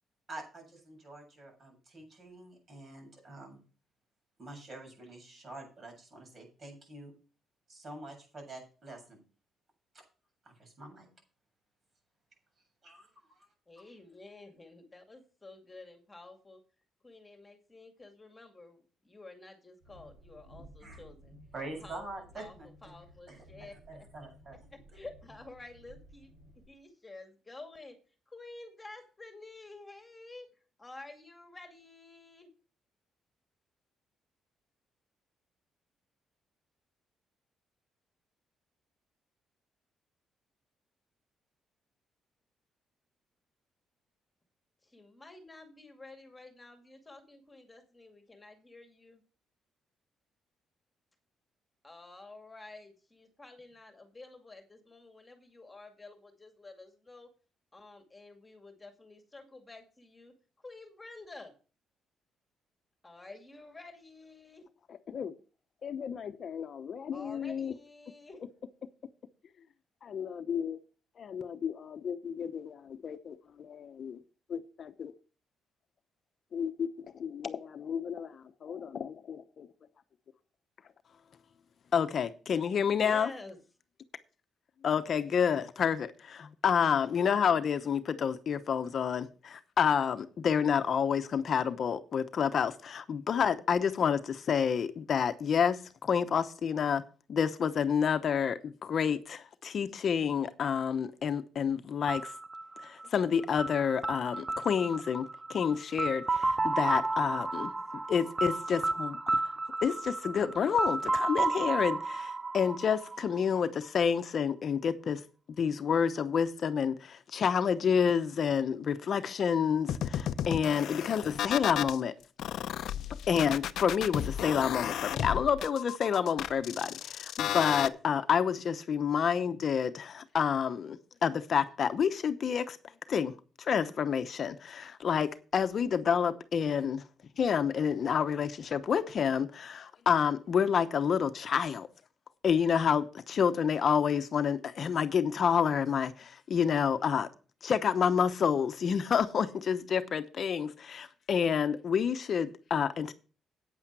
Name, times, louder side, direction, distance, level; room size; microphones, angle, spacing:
voice 1, 0.3-3.6 4.4-7.1 7.7-9.2 9.9-10.0 10.4-11.1 12.8-13.5 13.8-13.9 20.8-21.0 21.5-22.9 23.3-24.6 24.9-25.0, right 2 dB, 45° right, 7.6 m, -47 dB
voice 2, 13.7-16.6 17.0-21.3 21.8-22.1 22.3-22.5 22.8-24.1 24.7-26.3 26.7-28.0 28.3-30.5 30.8-32.5 44.8-49.2 51.8-57.3 57.7-60.3 60.6-61.5 63.0-64.7 67.1-68.4 83.0-83.6, left 2 dB, 20° left, 2.2 m, -50 dB
Train, 19.8-26.7, equal, 85° right, 5.6 m, -56 dB
voice 3, 65.8-67.7 70.0-70.8 71.2-74.2 74.5-74.6 75.0-75.1 76.5-76.9 77.2-79.7 81.9-83.3 84.8-97.0 97.3-102.3 102.8-107.7 108.1-109.4 109.8-115.2 115.6-122.1 123.3-132.8 133.1-137.0 137.4-141.9 142.4-147.3 147.6-153.1, left 7 dB, 55° left, 0.9 m, -29 dB
sound 1, 102.1-113.9, right 3 dB, 25° right, 0.4 m, -33 dB
sound 2, 119.9-122.0 122.4-127.9, left 10 dB, 75° left, 0.5 m, -33 dB
9.1 x 8.7 x 6.1 m
cardioid pair, 90°, 0 cm